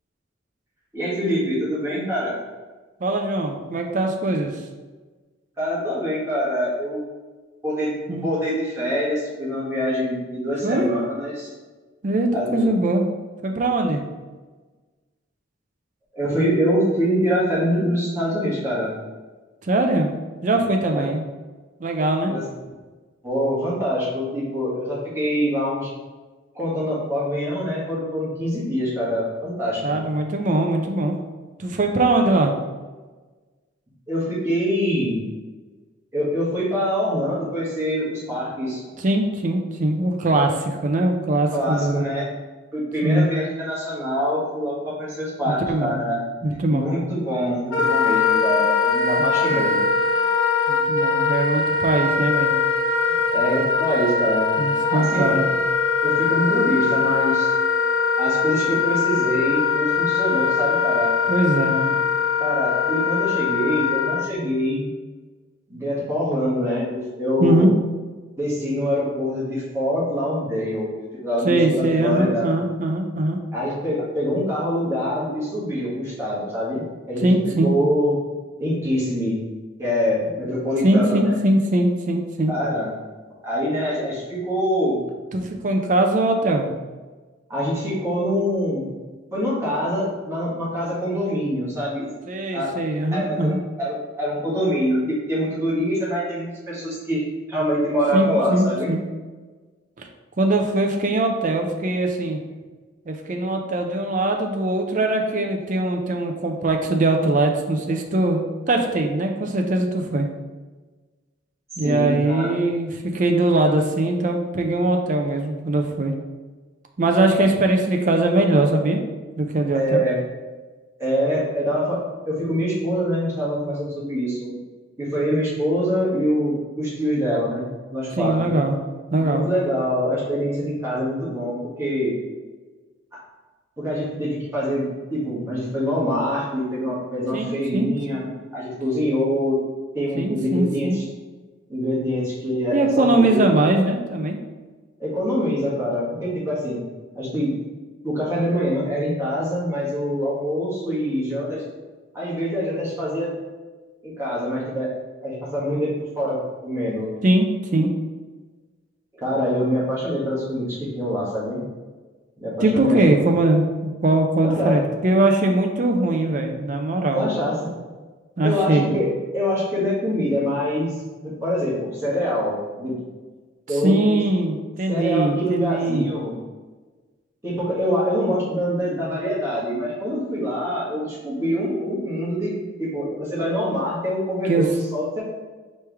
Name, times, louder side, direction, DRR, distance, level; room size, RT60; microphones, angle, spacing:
voice 1, 0.9-2.3 5.6-7.0 7.6-11.5 12.3-12.6 16.1-18.9 20.9-21.0 22.3-22.4 23.2-25.9 26.5-30.0 34.1-35.2 36.1-38.8 41.5-42.3 42.7-46.2 46.7-49.8 53.1-54.5 54.9-55.3 56.0-57.5 58.2-61.1 61.8-61.9 62.4-64.9 65.7-67.7 68.4-70.9 71.2-72.5 73.5-77.2 77.6-78.1 78.6-79.4 79.8-81.4 82.5-82.9 83.4-85.0 87.5-88.9 89.3-92.1 92.5-92.8 93.1-98.9 111.8-112.5 119.7-120.2 121.0-124.5 125.0-128.5 129.3-132.1 133.8-138.3 138.5-139.6 139.9-141.0 141.7-143.5 145.0-146.8 147.1-147.5 148.0-151.6 152.1-153.3 154.0-154.9 155.2-156.4 156.6-157.1 157.7-157.8 159.2-161.6 162.4-163.2 164.4-164.8 167.1-167.7 168.4-169.1 169.3-170.9 171.2-172.9 173.7-174.2 174.9-176.4 177.4-182.5 182.8-185.2, equal, 15° right, -8 dB, 1.5 m, -24 dB
voice 2, 3.0-4.6 8.1-8.3 10.6-10.9 12.0-13.0 13.4-14.0 19.6-21.2 21.8-22.3 29.8-31.2 31.6-32.5 39.0-42.0 43.0-43.3 45.5-45.9 46.4-46.9 49.2-49.7 50.7-52.5 54.6-55.4 61.3-61.8 67.4-67.7 71.4-73.4 77.2-77.7 80.8-82.5 85.3-86.7 92.3-93.6 98.1-99.0 100.0-100.1 100.4-102.4 103.1-108.4 108.7-110.3 111.8-116.1 117.0-119.0 119.4-120.0 128.2-128.8 129.1-129.5 137.3-138.2 140.1-141.0 142.7-144.4 157.2-157.9 162.6-167.3 168.4-168.9 173.8-176.1 184.5-184.7, right 2 dB, 40° right, 3 dB, 0.5 m, -21 dB
Wind instrument woodwind instrument, 47.7-64.3, left 5 dB, 75° left, 0.8 m, -21 dB
4.6 x 3.2 x 3.4 m, 1.3 s
head